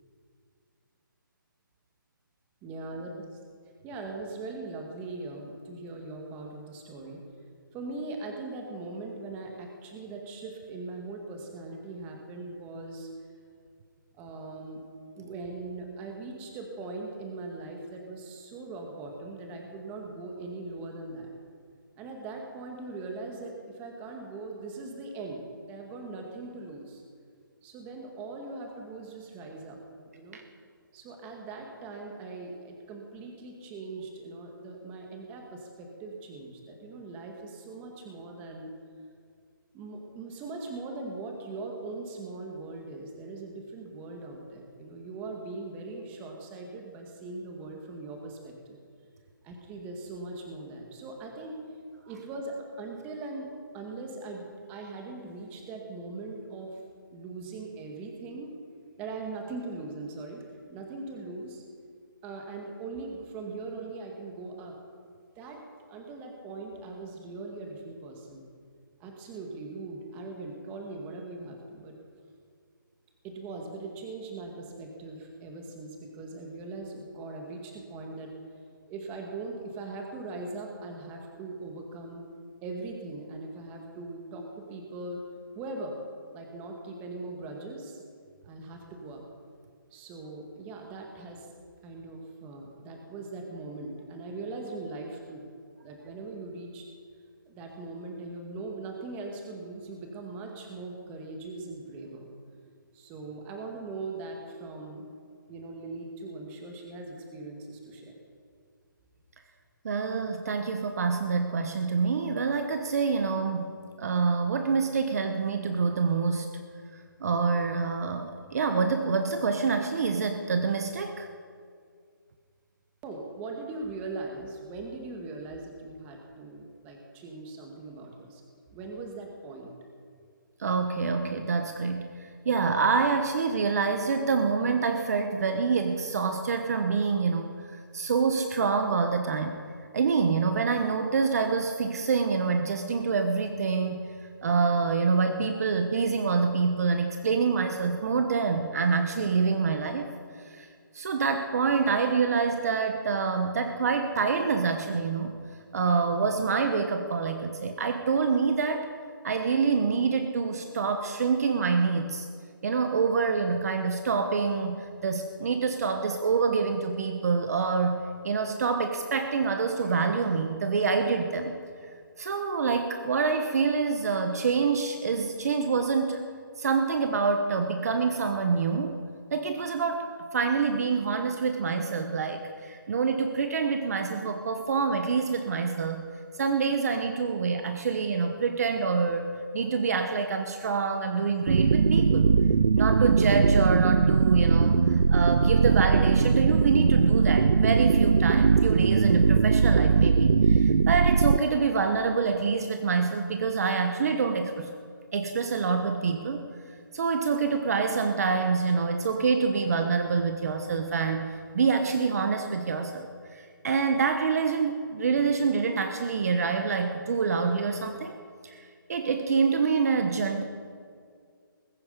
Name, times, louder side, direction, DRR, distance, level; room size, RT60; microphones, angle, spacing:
voice 1, 2.6-3.1 3.8-7.2 7.7-13.1 14.1-14.8 15.1-21.3 22.0-27.0 27.6-29.8 30.1-30.4 30.9-38.7 39.7-48.8 49.4-51.6 52.1-56.8 57.1-58.5 59.0-60.4 60.7-61.6 62.2-64.8 65.4-65.6 65.9-68.4 69.0-71.9 73.2-78.3 78.9-82.2 82.6-85.2 85.5-86.0 86.3-88.0 88.4-89.2 89.9-91.5 91.8-95.5 95.8-96.9 97.5-102.3 102.9-105.1 105.5-108.1 123.0-128.4 128.7-129.7, right 3 dB, 15° right, 1 dB, 1.9 m, -40 dB
voice 2, 109.8-116.5 116.9-121.3 130.6-139.6 139.9-150.1 150.3-150.7 150.9-155.3 155.7-158.9 159.2-162.3 162.6-171.9 172.2-176.3 176.6-179.0 179.3-180.1 180.3-186.0 186.3-192.3 192.7-204.7 205.1-206.5 206.9-218.2 218.4-220.4, right 5 dB, 45° right, 6 dB, 1.0 m, -26 dB
sound 1, 191.5-201.4, right 5 dB, 70° right, 0.5 m, -20 dB
21.0 x 9.0 x 5.2 m, 2.2 s
hypercardioid pair, 160°, 12 cm